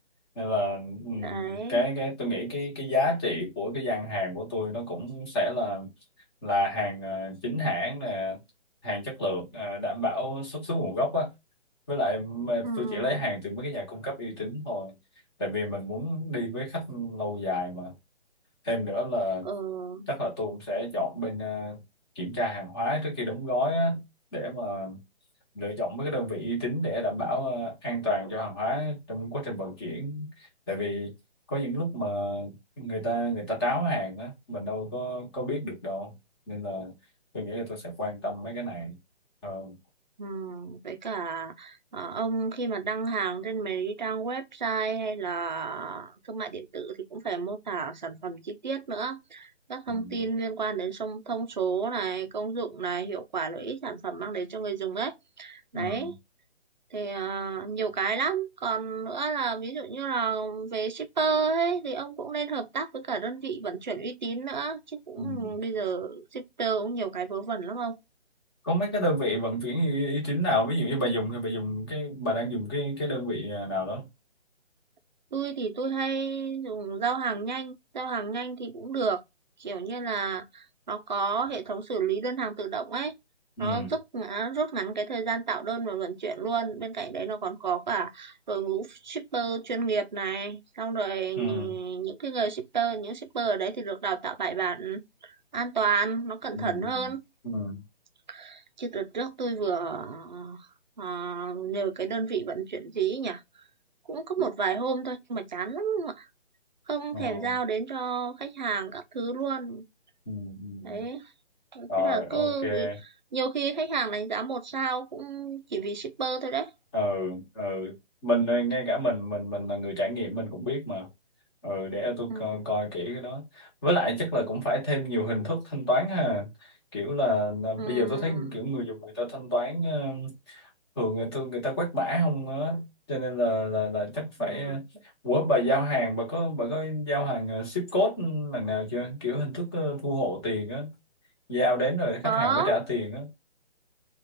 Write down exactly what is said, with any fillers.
Nên là, ừm, Đấy. cái cái tôi nghĩ cái cái giá trị của cái gian hàng của tui nó cũng sẽ là là hàng, ờ, chính hãng nè, hàng chất lượng, ờ, đảm bảo xuất xứ nguồn gốc á. Với lại m tôi chỉ lấy Ừm. hàng từ mấy cái nhà cung cấp uy tín thôi, tại vì mình muốn đi với khách lâu dài mà. Thêm nữa là Ừ. chắc là tôi cũng sẽ chọn bên, a, kiểm tra hàng hóa trước khi đóng gói á, để mà lựa chọn mấy cái đơn vị uy tín để đảm bảo, ơ, an toàn cho hàng hóa trong quá trình vận chuyển. Tại vì có những lúc mà người ta người ta tráo hàng á, mình đâu có có biết được đâu, nên là tôi nghĩ là tôi sẽ quan tâm mấy cái này hơn. Ừm, với cả, ờ, ông khi mà đăng hàng trên mấy trang website hay là thương mại điện tử thì cũng phải mô tả sản phẩm chi tiết nữa. Các thông Ừm. tin liên quan đến sông thông số này, công dụng này, hiệu quả lợi ích sản phẩm mang đến cho người dùng ấy. Đấy, Ừm. thì, ờ, nhiều cái lắm. Còn nữa là ví dụ như là về shipper ấy, thì ông cũng nên hợp tác với cả đơn vị vận chuyển uy tín nữa, chứ cũng Ừm. bây giờ shipper cũng nhiều cái vớ vẩn lắm ông. Có mấy cái đơn vị vận chuyển uy uy tín nào? Ví dụ như bà dùng thì bà dùng cái bà đang dùng cái cái đơn vị, à, nào đó? Tui thì tui hay dùng giao hàng nhanh, giao hàng nhanh thì cũng được, kiểu như là, nó có hệ thống xử lý đơn hàng tự động ấy, nó Ừm. giúp ngá rút ngắn cái thời gian tạo đơn và vận chuyển luôn. Bên cạnh đấy nó còn có cả đội ngũ shipper chuyên nghiệp này, xong rồi Ừm. những cái người shipper những shipper ở đấy thì được đào tạo bài bản, an toàn, nó cẩn thận Ừm, hơn. ừm. Chứ đợt trước tui vừa, ờ, nhờ cái đơn vị vận chuyển gì ấy nhỉ? Cũng có một vài hôm thôi, nhưng mà chán lắm ông ạ, không thèm Ờ. giao đến cho khách hàng các thứ luôn. Ừm, ừm. Đấy, thế là Rồi, ô cứ kê. nhiều khi khách hàng đánh giá một sao cũng chỉ vì shipper thôi đấy. Ừ, ừ, mình, ờ, ngay cả mình mình mình là người trải nghiệm mình cũng biết mà. Ừ, để tôi Ừm. coi coi kỹ cái đó. Với lại chắc là cũng phải thêm nhiều hình thức thanh toán ha? Kiểu là, là bây giờ tôi thấy, Ừm. kiểu, người dùng người ta thanh toán, ơ, thường người ta người ta quét mã hông á, cho nên là là là chắc phải, ơ Ừm. ủa, bà giao hàng bà có bà có giao hàng, ờ, ship code, ưm, lần nào chưa? Kiểu hình thức, ơ, thu hộ tiền á, giao đến rồi khách hàng mới Có. trả tiền á.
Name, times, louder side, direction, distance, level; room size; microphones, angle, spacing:
voice 1, 0.3-5.9 6.4-8.4 8.8-11.3 11.9-14.9 15.4-17.9 18.6-19.5 20.1-21.8 22.1-24.0 24.3-25.0 25.5-30.3 30.7-31.1 31.5-36.1 36.5-36.9 37.3-38.9 39.4-39.7 49.9-50.2 55.7-56.1 65.2-65.5 68.6-74.0 83.6-83.9 91.4-91.7 96.5-97.1 97.4-97.8 104.4-104.5 107.1-107.5 110.3-111.0 111.9-112.9 116.9-117.9 118.2-121.1 121.6-130.7 131.0-132.8 133.1-134.8 135.2-140.9 141.5-143.3, equal, 20° left, 1.3 m, -29 dB
voice 2, 1.2-1.8 12.6-13.3 19.4-20.1 40.2-56.1 56.9-68.0 75.3-79.2 79.6-83.2 83.6-97.2 98.3-100.7 101.0-103.4 104.1-106.3 106.9-109.8 110.8-111.3 111.7-112.9 113.3-116.7 122.3-122.6 127.8-128.6 134.4-134.8 142.2-142.8, right 5 dB, 40° right, 0.5 m, -31 dB
3.2 x 2.4 x 3.6 m
figure-of-eight pair, 155°, 34 cm